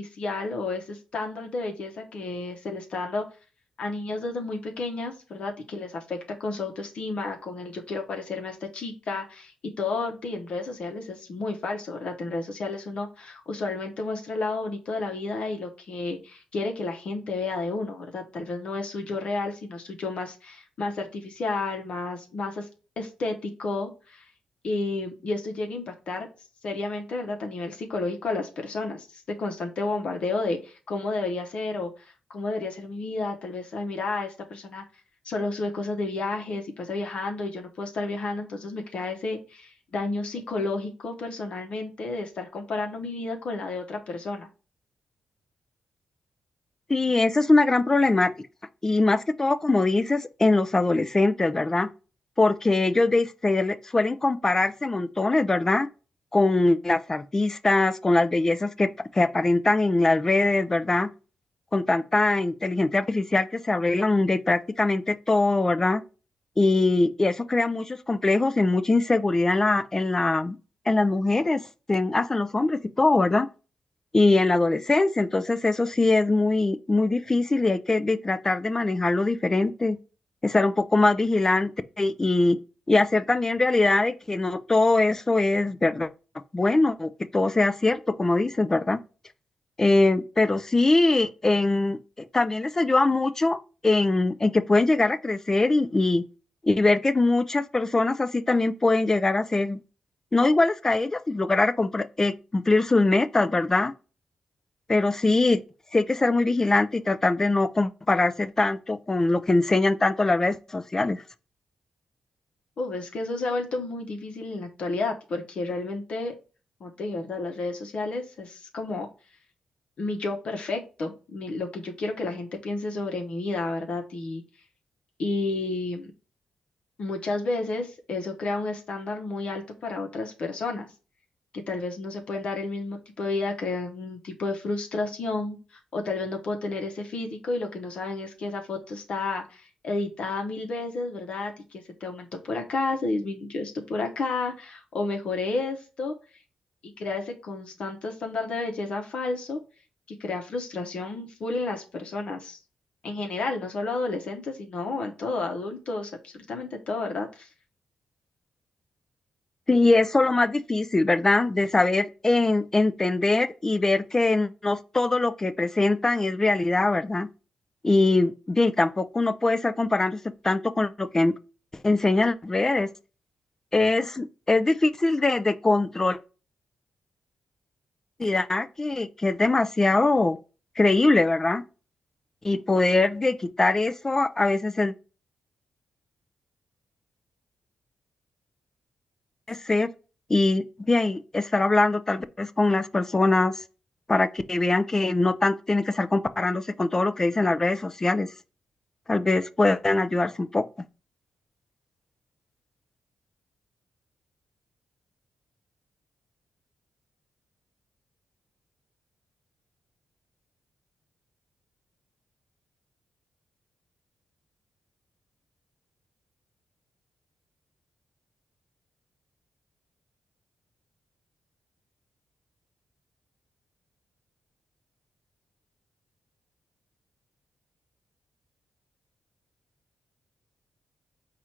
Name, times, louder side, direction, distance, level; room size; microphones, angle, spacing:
voice 1, 0.0-3.3 3.8-22.7 23.0-24.3 24.6-26.3 26.6-34.8 35.2-44.5 112.8-116.4 116.8-119.1 120.0-124.4 125.2-126.1 127.0-130.9 131.5-135.6 135.9-146.1 146.8-149.6 150.1-152.6 153.0-157.5, left 3 dB, 65° left, 0.9 m, -31 dB
voice 2, 46.9-48.3 48.8-51.9 52.4-55.9 56.3-61.1 61.7-66.0 66.6-70.6 70.9-71.6 71.9-73.5 74.1-80.0 80.4-82.6 82.9-86.1 86.5-89.0 89.8-92.0 92.3-96.3 96.6-99.8 100.3-103.9 104.9-105.6 105.9-111.2 159.7-167.3 167.8-171.3 171.8-172.9 173.7-176.2 178.2-180.4 180.8-181.6 182.4-184.9 189.5-189.9 190.3-193.5 194.1-198.3 199.1-200.7, left 2 dB, 25° left, 0.4 m, -22 dB
4.2 x 2.5 x 4.3 m
cardioid pair, 80°, 2 cm